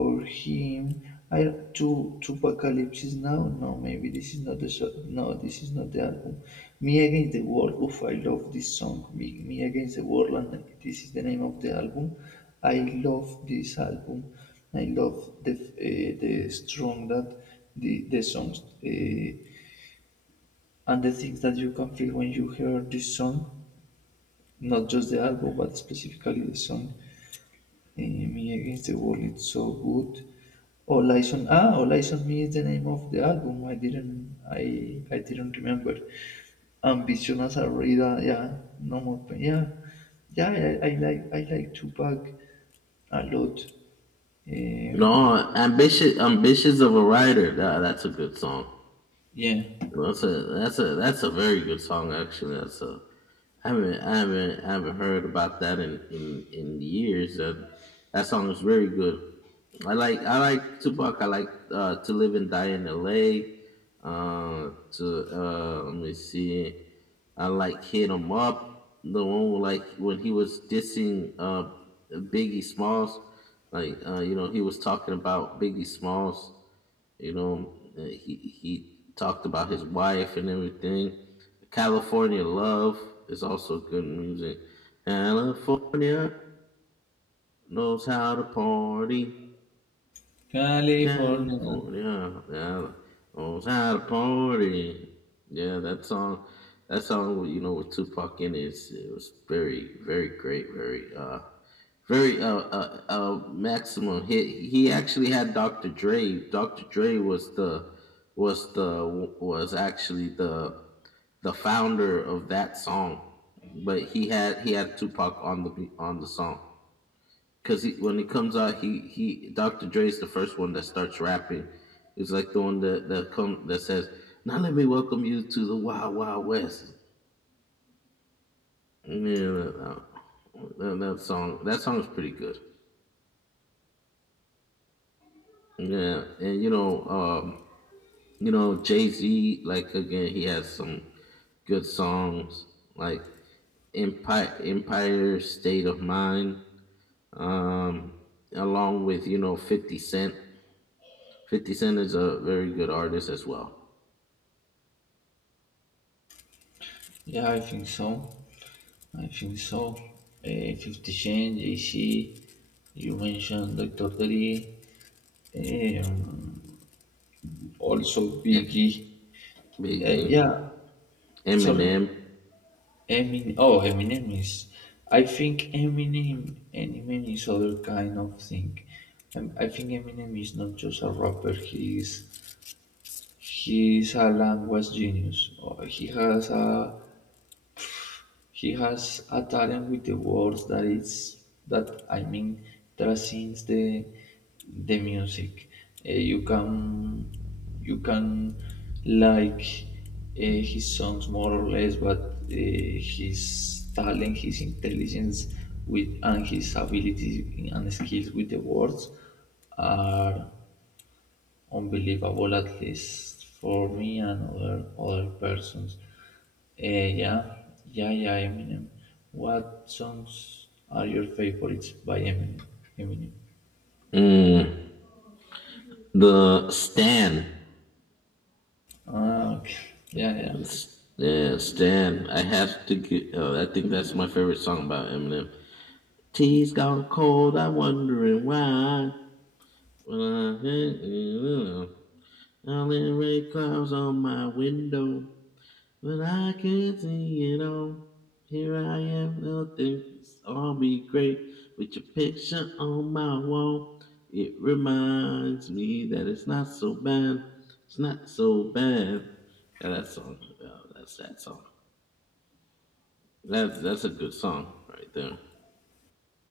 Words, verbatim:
for him. I to to Apocalypse Now. No, maybe this is not the song. No, this is not the album. Me Against the World. Oof, I love this song. Me, Me Against the World, and this is the name of the album. I love this album. I love the uh, the strong that the the songs uh, and the things that you can feel when you hear this song. Not just the album, but specifically the song. Uh, Me Against the World. It's so good. All Eyes on Ah, All Eyes on Me is the name of the album. I didn't I I didn't remember. Ambition as a reader, yeah, no more pain. Yeah, yeah, I, I like I like Tupac a lot. Um, No, ambitious, ambitious of a writer. That, that's a good song. yeah, That's a that's a that's a very good song actually. That's a I haven't I haven't I haven't heard about that in in, in years. That that song is very good. I like I like Tupac. I like uh, To Live and Die in L A. Uh, to uh, let me see. I like Hit 'Em Up. The one with, like when he was dissing uh, Biggie Smalls. Like uh, you know he was talking about Biggie Smalls. You know uh, he he talked about his wife and everything. California Love is also good music. California knows how to party. California. California, yeah, knows how to party. Yeah, that song, that song, you know, with Tupac in it, is- it was very, very great, very, uh, very, uh, uh, uh maximum hit. He actually had Doctor Dre. Doctor Dre was the, was the, was actually the, the founder of that song, but he had he had Tupac on the on the song. Cause he, when it comes out, he he Doctor Dre is the first one that starts rapping. He's like the one that that come that says, "Now let me welcome you to the Wild Wild West." Yeah, that, that, that song that song is pretty good. Yeah, and you know, um, you know Jay Z, like again, he has some good songs like Empire Empire State of Mind, um, along with you know Fifty Cent. Fifty Cent is a very good artist as well. yeah, I think so. I think so. Uh, Fifty Cent, Jay Z. You mentioned Doctor Dre. Um, also Biggie. Uh, Biggie, yeah, sorry. Eminem. Eminem. Oh, Eminem is. I think Eminem. Eminem is other kind of thing. Um, I think Eminem is not just a rapper. He's he's a language genius. Or he has a he has a talent with the words that is that I mean transcends the the music. Uh, you can you can like uh, his songs more or less, but uh, his talent, his intelligence with and his ability and skills with the words are unbelievable, at least for me and other other persons. Uh, yeah, yeah, yeah, Eminem. What songs are your favorites by Eminem? Eminem. Mm, the Stan. Ah, okay. Yeah, yeah. Yeah, Stan. I have to get. Uh, I think that's my favorite song about Eminem. Tea's gone cold. I'm wondering why. When I hit you, all the red clouds on my window, but I can't see it all. Here I am, nothing's all be great with your picture on my wall. It reminds me that it's not so bad. It's not so bad. Yeah, that song. Yeah, that's that song. That's that's a good song right there.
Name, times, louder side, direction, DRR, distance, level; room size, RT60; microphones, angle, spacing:
voice 1, 0.0-14.2 14.7-17.3 17.8-19.9 20.9-23.5 24.6-26.9 28.0-30.1 30.9-36.5 36.8-40.0 40.3-42.2 43.1-43.7 44.5-45.4 49.3-49.9 90.5-91.8 156.8-157.0 157.3-158.3 158.6-158.8 159.1-160.0 160.4-162.3 162.9-164.7 165.5-166.7 167.4-169.0 169.3-169.5 170.0-170.6 171.6-171.9 173.1-179.0 179.3-182.5 183.0-186.9 187.8-188.2 188.5-191.3 191.7-192.6 193.0-194.0 194.7-197.3 197.7-198.7 199.0-199.8 200.4-202.2 202.5-209.3 209.8-210.5 211.7-216.3 216.8-217.5 217.8-218.9 219.3-220.6 220.9-222.6 223.0-223.3 229.1-230.6, left 2 dB, 35° left, 6 dB, 1.1 m, -28 dB
voice 2, 44.9-48.7 49.9-53.0 53.6-59.2 59.8-63.5 64.0-66.7 67.4-68.6 69.0-71.7 72.1-73.4 73.7-76.5 77.2-77.7 78.0-78.8 79.2-81.1 81.7-86.3 87.7-89.3 91.0-92.9 93.3-95.1 95.5-107.8 108.4-110.7 111.4-113.2 113.6-116.6 117.6-126.9 129.0-130.2 130.5-132.6 135.7-137.6 138.4-141.4 141.7-142.6 143.0-143.2 143.9-146.6 147.3-148.1 148.5-150.3 151.0-153.7 168.5-168.6 169.8-170.3 171.4-172.1 224.1-224.8 225.3-227.5 230.1-230.2 230.5-230.9 231.2-236.0 236.3-239.1 240.1-241.9 242.3-245.3 245.6-248.0 248.5-253.8 254.3-257.4 257.9-259.2 259.8-261.6 263.4-264.7 265.0-265.4, left 1 dB, 15° left, 1 dB, 1.0 m, -26 dB
sound 1, 196.2-207.9, left 1 dB, 40° right, 2.6 m, -35 dB
25.0 x 22.5 x 5.0 m, 0.98 s
head